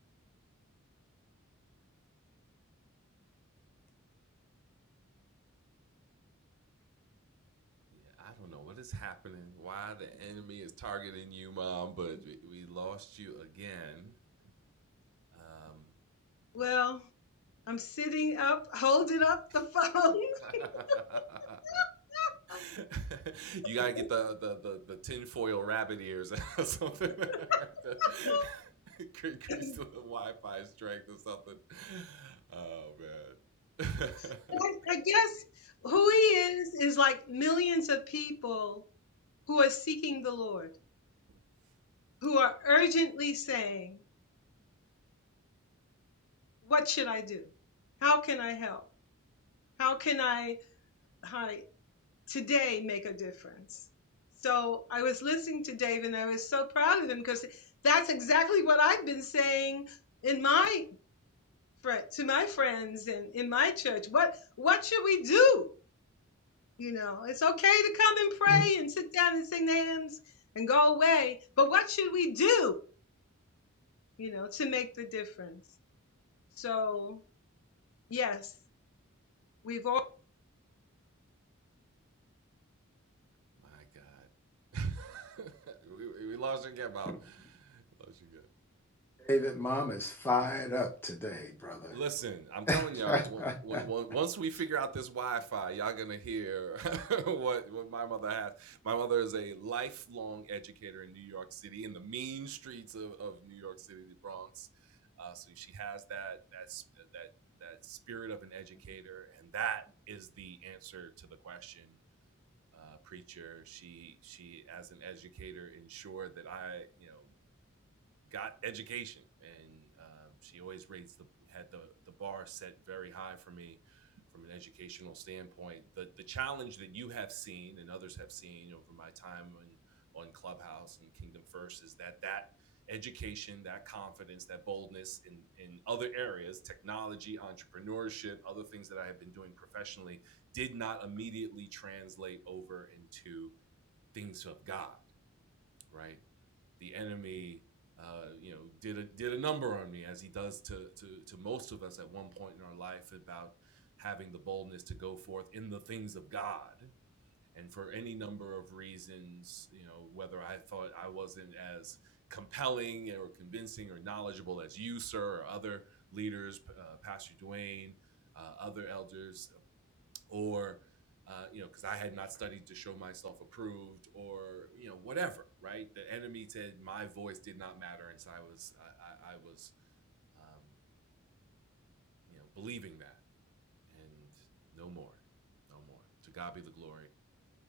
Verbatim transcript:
Yeah, I don't know what is happening, why the enemy is targeting you, Mom, but we, we lost you again. Um, well, I'm sitting up, holding up the phone. You gotta get the the, the, the tinfoil rabbit ears or something. Increase the Wi-Fi strength or something. Oh man. I, I guess who he is is like millions of people who are seeking the Lord, who are urgently saying, what should I do? How can I help? How can I, I today make a difference? So I was listening to Dave and I was so proud of him because that's exactly what I've been saying in my to my friends and in my church. What what should we do? You know, it's okay to come and pray and sit down and sing the hymns and go away, but what should we do? You know, to make the difference. So, yes, we've all. My God, we, we lost you again, Mom. Lost you again. David, Mom is fired up today, brother. Listen, I'm telling y'all, when, when, once we figure out this Wi-Fi, y'all gonna hear what, what my mother has. My mother is a lifelong educator in New York City, in the mean streets of, of New York City, the Bronx. Uh, so she has that that that that spirit of an educator, and that is the answer to the question, uh, preacher. She she, as an educator, ensured that I, you know, got education, and uh, she always raised the had the the bar set very high for me from an educational standpoint. The the challenge that you have seen and others have seen over my time on, on Clubhouse and Kingdom First is that that education, that confidence, that boldness in, in other areas, technology, entrepreneurship, other things that I have been doing professionally, did not immediately translate over into things of God, right? The enemy, uh, you know, did a, did a number on me, as he does to, to, to most of us at one point in our life, about having the boldness to go forth in the things of God. And for any number of reasons, you know, whether I thought I wasn't as compelling or convincing or knowledgeable as you, sir, or other leaders, uh, Pastor Dwayne, uh, other elders, or, uh, you know, because I had not studied to show myself approved, or, you know, whatever, right? The enemy said my voice did not matter, and so I was, I, I, I was, um, you know, believing that, and no more, no more. To God be the glory.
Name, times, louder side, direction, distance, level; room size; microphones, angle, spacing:
voice 1, 7.9-14.2 15.3-15.9 16.6-16.7 20.4-21.2 21.5-21.8 22.5-33.4 33.8-34.6 83.6-84.3 84.7-88.5 91.9-107.3 107.6-112.0 112.7-117.3 118.3-124.1 124.3-129.8 130.1-132.5 132.9-143.5 144.1-145.0 145.9-146.2 146.8-147.6 148.0-153.5 154.0-156.9 157.5-162.0 162.3-165.8 166.1-167.9 168.3-169.6 170.3-170.8 171.3-179.7 180.4-180.7 182.3-183.2 183.9-184.3 184.7-185.2 185.7-187.1, right 6 dB, 80° right, 0.4 m, -41 dB
voice 2, 16.5-17.0 17.7-21.0 21.6-22.6 24.0-24.1 28.0-28.4 29.5-29.7 34.5-35.4 35.8-38.8 39.5-40.7 42.2-44.0 46.6-47.5 48.0-48.8 49.8-50.6 51.2-51.6 52.3-53.7 54.4-60.0 60.2-60.8 61.8-65.7 66.8-70.1 70.6-72.8 74.2-75.6 76.6-77.2 78.1-78.5 79.6-80.0, left 5 dB, 80° left, 0.5 m, -29 dB
voice 3, 89.2-92.0 92.7-93.8, left 1 dB, 10° left, 0.5 m, -33 dB
4.9 x 2.1 x 3.4 m
head